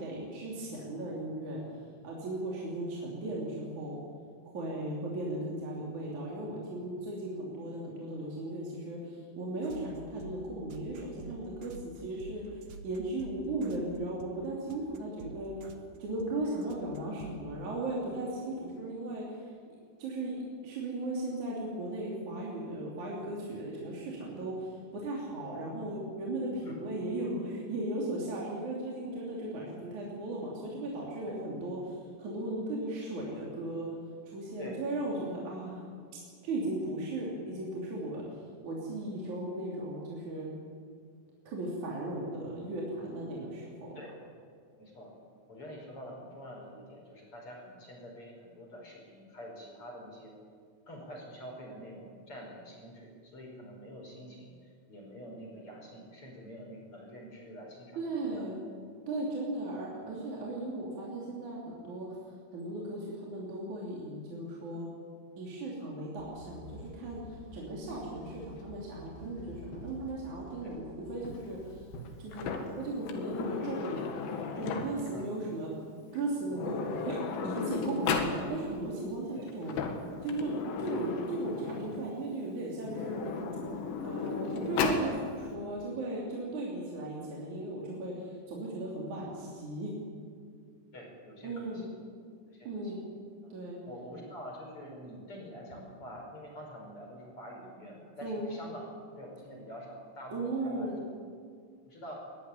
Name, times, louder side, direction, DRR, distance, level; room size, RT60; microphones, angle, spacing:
voice 1, 0.0-1.6 2.0-4.0 4.4-15.5 16.0-19.4 20.0-20.3 20.6-33.9 34.3-35.9 36.1-38.2 38.6-40.5 41.5-43.9 58.0-58.6 59.1-62.1 62.5-64.9 65.4-71.8 72.2-75.7 76.1-77.2 77.4-79.8 80.2-80.5 80.8-83.3 84.0-89.9 91.4-91.8 92.6-93.0 93.5-93.8 98.2-98.5 100.3-101.0, right 2 dB, 45° right, -4 dB, 4.3 m, -37 dB
sound 1, 9.6-17.4, right 4 dB, 70° right, 1.5 m, -48 dB
voice 2, 44.8-45.1 45.5-50.3 50.9-58.4 70.6-70.7 75.1-75.3 79.3-79.5 90.9-92.0 92.5-93.0 93.4-93.5 93.9-101.0 101.9-102.2, equal, 30° left, 0 dB, 5.6 m, -46 dB
Walk footsteps / Chatter / Hiss, 66.2-72.1, left 1 dB, 60° left, 3.7 m, -49 dB
Sliding door, 72.3-75.2 76.2-76.3 76.5-78.4 79.5-82.0 82.8-85.1, left 5 dB, 75° left, 4.0 m, -35 dB
21.5 x 15.0 x 9.9 m, 2.1 s
omnidirectional pair, 5.1 m